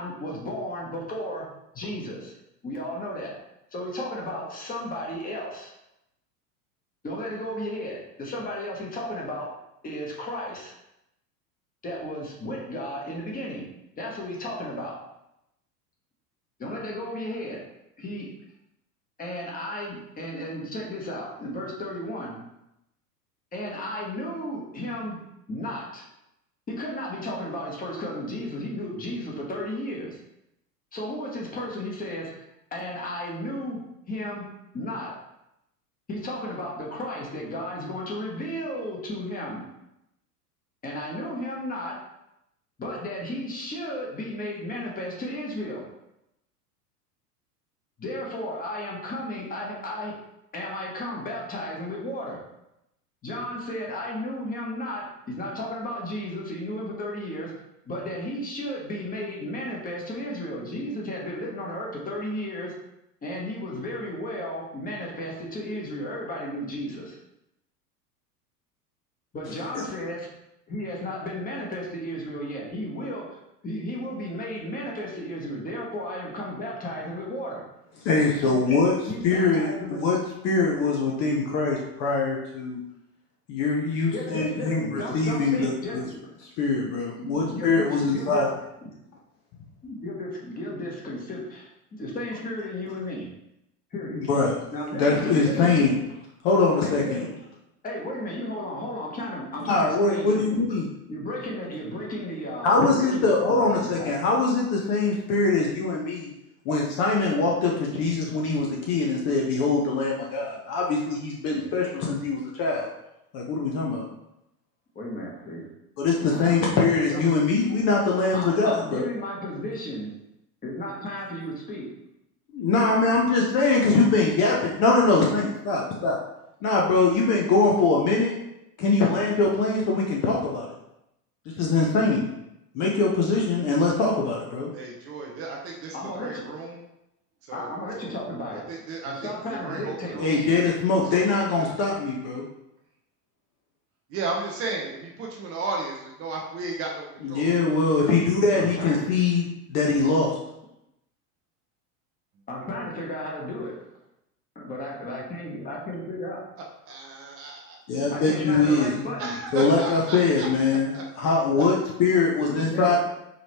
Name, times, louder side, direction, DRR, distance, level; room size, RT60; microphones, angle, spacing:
voice 1, 0.0-1.5 1.7-2.3 2.6-3.3 3.7-5.7 7.0-9.5 9.8-10.7 11.8-13.7 14.0-15.0 16.6-17.6 18.0-18.3 19.2-22.4 23.5-25.2 25.5-26.1 26.7-30.2 30.9-33.8 34.1-34.5 34.7-35.1 36.1-39.6 40.8-42.0 42.8-45.8 48.0-50.1 50.5-52.4 53.2-57.5 57.8-62.7 63.2-67.2 69.3-70.3 70.7-73.4 73.6-77.6 79.1-80.0 80.7-80.8 84.1-86.1 87.2-88.5 89.8-93.3 93.9-94.3 94.7-96.0 96.8-97.3 97.8-100.6 101.1-104.2 111.5-111.7 114.9-115.7 116.2-116.6 117.1-117.4 118.3-120.1 120.6-121.9 135.9-136.4 137.5-138.7 139.0-140.2 148.6-149.1 152.5-153.8 154.6-156.4 158.1-159.8 162.5-163.0, left 1 dB, 20° left, -2 dB, 1.2 m, -34 dB
voice 2, 78.0-82.8 83.5-86.0 86.6-88.5 94.1-94.6 94.9-95.9 96.4-97.2 99.7-100.9 102.6-106.3 106.7-112.9 113.3-114.0 116.0-119.1 122.5-126.2 126.6-128.4 128.8-130.7 131.6-132.3 132.7-134.7 140.2-142.5 147.2-150.4 157.9-158.9 159.5-163.0, left 3 dB, 35° left, -2 dB, 0.6 m, -23 dB
voice 3, 134.7-136.8 137.4-137.7 137.9-138.1 138.7-140.5 141.1-141.3 141.6-141.7 144.1-147.6 156.9-157.8 159.2-160.5 160.9-161.0, right 3 dB, 30° right, -1 dB, 0.7 m, -34 dB
4.8 x 3.0 x 3.1 m, 0.84 s
figure-of-eight pair, 85°, 47 cm